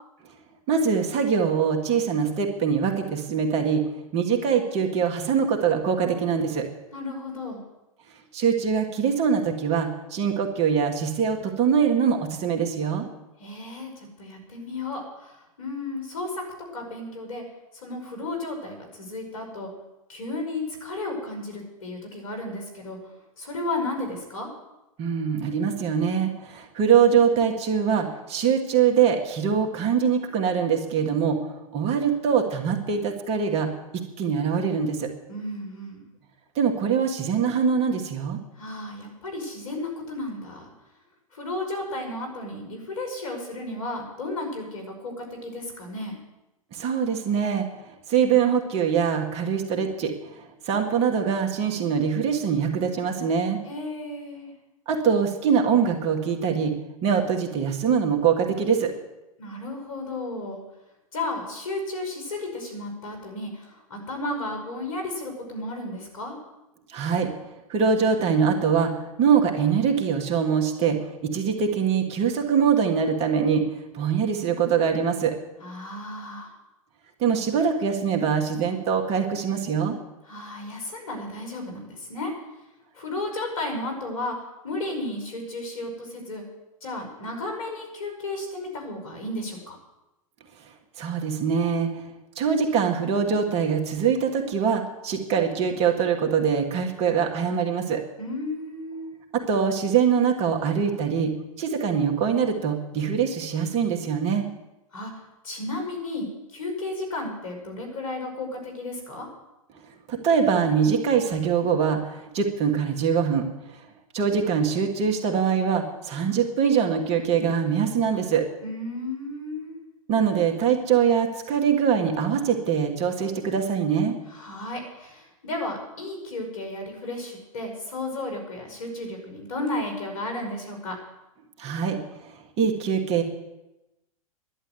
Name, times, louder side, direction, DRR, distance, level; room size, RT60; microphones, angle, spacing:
voice 1, 0.7-3.8 4.1-6.6 8.3-13.1 25.0-31.4 31.7-33.7 34.2-35.1 36.6-38.4 46.7-47.7 48.1-53.6 54.9-56.7 57.0-58.9 66.9-67.3 67.7-71.0 71.2-73.6 73.9-75.3 77.2-80.0 91.0-92.0 92.4-98.0 99.3-101.3 101.6-104.5 110.1-113.4 114.1-118.5 120.1-124.2 131.6-132.0 132.6-133.2, right 7 dB, 35° right, 3 dB, 2.3 m, -23 dB
voice 2, 6.9-7.6 13.4-17.4 17.7-19.7 20.1-24.5 35.3-36.0 38.5-40.7 41.3-46.2 53.7-54.5 59.4-60.6 61.1-66.4 75.6-76.5 80.2-82.3 82.9-86.4 86.8-89.8 98.2-99.1 104.9-109.3 118.6-119.8 124.3-131.0, left 2 dB, 70° left, 4 dB, 5.5 m, -33 dB
11.5 x 11.5 x 8.0 m, 0.96 s
hypercardioid pair, 110°, 19 cm